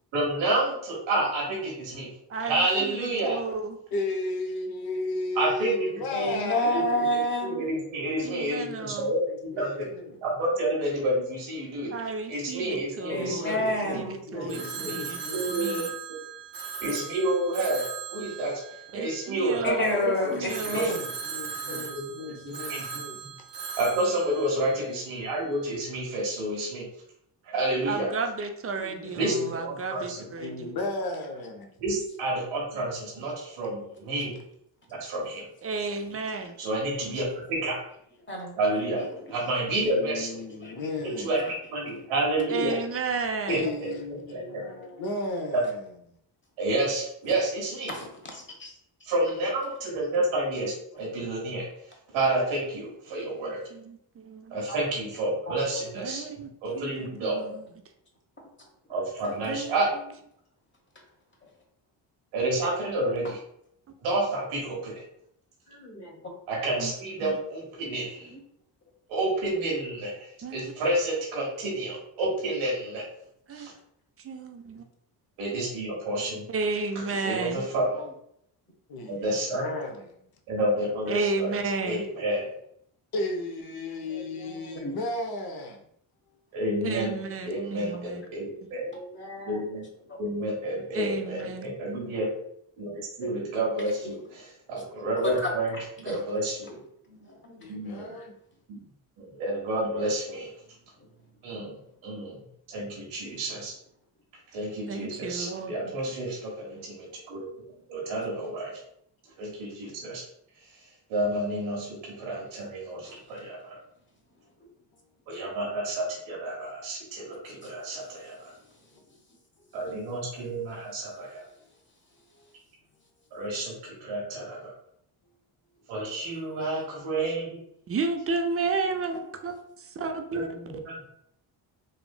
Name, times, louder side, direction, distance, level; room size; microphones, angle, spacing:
voice 1, 0.1-2.1 2.5-3.4 5.4-6.3 6.7-9.9 10.2-11.9 12.3-14.9 15.3-16.2 16.8-18.5 18.9-19.7 20.2-20.8 21.7-22.0 22.4-22.9 23.8-26.9 27.4-28.1 29.1-29.3 29.6-30.3 31.8-34.4 34.9-35.5 36.6-37.8 38.5-39.0 39.3-40.3 41.0-42.8 43.5-43.9 44.3-44.6 46.6-47.9 49.0-51.6 52.1-53.6 54.5-56.3 56.6-57.4 58.9-59.9 62.3-63.4 64.0-65.0 66.5-68.3 69.1-73.0 73.5-73.7 75.4-76.5 77.1-78.0 79.1-79.7 80.5-81.6 81.8-82.5 86.5-87.2 87.4-88.9 89.4-89.8 90.2-92.3 92.8-96.8 97.7-98.1 98.7-98.8 99.2-100.5 101.4-102.4 102.7-103.7 104.5-107.5 107.9-108.7 109.4-110.2 110.7-110.8 111.1-113.8 115.3-118.5 119.7-121.4 123.3-124.7 125.9-127.6 130.5-131.1, right 1 dB, 90° right, 1.0 m, -30 dB
voice 2, 2.3-3.8 8.2-9.1 11.9-15.2 15.5-15.9 18.9-20.9 27.9-30.7 35.6-36.6 42.5-43.7 53.7-54.6 56.0-56.5 56.7-57.6 59.5-59.8 66.8-66.9 67.2-67.3 70.4-70.7 73.5-73.7 74.2-74.8 76.5-77.6 81.1-82.0 86.8-88.2 90.9-91.7 104.9-105.7 127.9-130.5, right 4 dB, 30° right, 0.5 m, -32 dB
voice 3, 3.9-7.0 9.3-10.2 13.7-15.5 20.3-21.0 21.3-23.2 28.8-31.7 39.8-41.4 43.5-45.9 56.9-57.0 57.4-57.5 78.9-80.1 83.1-85.8 97.6-98.3 101.5-101.6, left 2 dB, 50° left, 0.7 m, -35 dB
voice 4, 6.1-7.6 13.1-14.5 19.6-21.0 32.7-32.9 38.3-38.5 40.6-40.9 41.4-41.5 41.9-42.0 47.9-48.7 54.7-54.8 67.8-68.0 68.3-68.4 77.9-78.0 84.8-85.0 90.1-90.2 95.2-96.2 97.1-97.7 113.1-113.2 117.6-117.7 119.8-120.0 129.1-129.3, left 1 dB, 25° left, 1.0 m, -30 dB
Telephone, 14.5-19.7 20.5-25.4, right 6 dB, 60° right, 0.8 m, -38 dB
voice 5, 24.5-24.8 44.3-45.2 55.6-56.3 65.7-66.3 84.0-85.0 88.8-89.7, equal, 80° left, 1.5 m, -47 dB
3.2 x 2.4 x 2.2 m
supercardioid pair, 55°, 48 cm